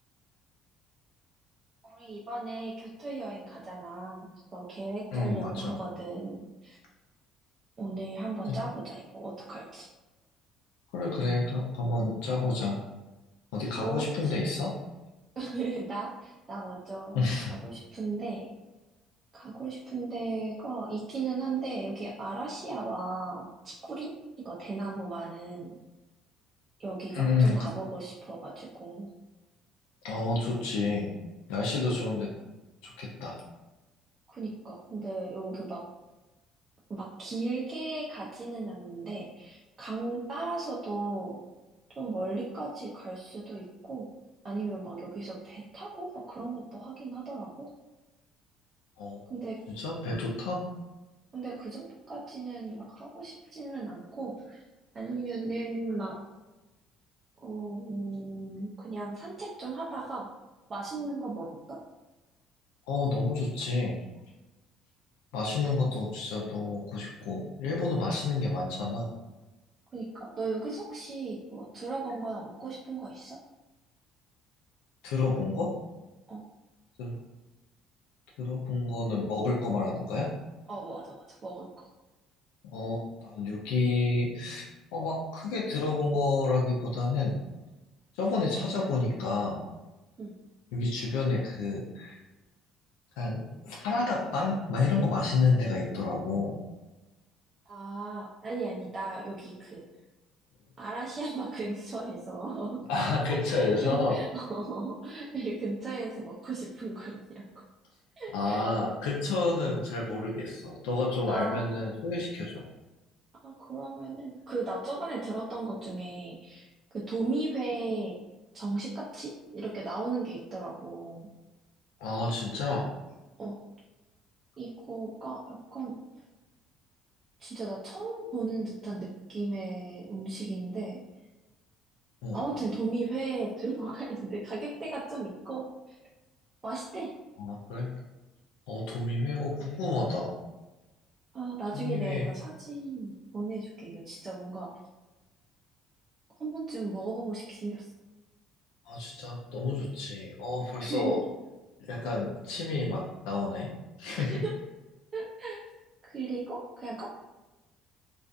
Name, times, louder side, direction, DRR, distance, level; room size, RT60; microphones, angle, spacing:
voice 1, 1.8-6.8 7.8-9.9 13.8-14.5 15.4-18.5 19.3-25.8 26.8-29.1 34.3-35.8 36.9-41.4 42.0-44.1 44.4-47.7 49.3-49.6 51.3-54.6 54.9-56.2 57.4-60.3 60.7-61.8 69.9-73.4 76.3-76.4 80.7-81.9 90.2-90.4 97.7-99.8 100.8-107.6 108.2-108.7 111.3-111.6 113.4-116.7 116.9-118.1 118.5-121.3 123.4-123.6 124.6-126.0 127.4-131.0 132.3-136.0 136.6-137.1 141.3-144.8 146.4-147.9 150.8-151.2 154.1-154.5 155.1-155.6 156.1-157.2, right 3 dB, 35° right, -6 dB, 0.5 m, -36 dB
voice 2, 5.1-5.8 8.4-8.6 10.9-12.8 13.5-14.8 17.1-17.5 27.1-27.7 30.0-31.1 31.5-32.3 32.8-33.4 49.0-49.2 49.7-50.6 62.9-64.0 65.3-69.1 75.0-75.8 77.0-77.2 78.4-80.3 82.7-84.6 84.9-87.4 88.1-89.6 90.7-92.2 93.2-96.6 102.9-104.2 108.3-112.6 122.0-122.9 132.2-132.4 137.4-137.9 138.7-140.4 141.7-142.3 148.8-151.2 151.9-153.7 154.0-154.4, left 3 dB, 90° left, -3 dB, 0.4 m, -30 dB
2.3 x 2.3 x 2.5 m, 1.1 s
supercardioid pair, 95°, 0 cm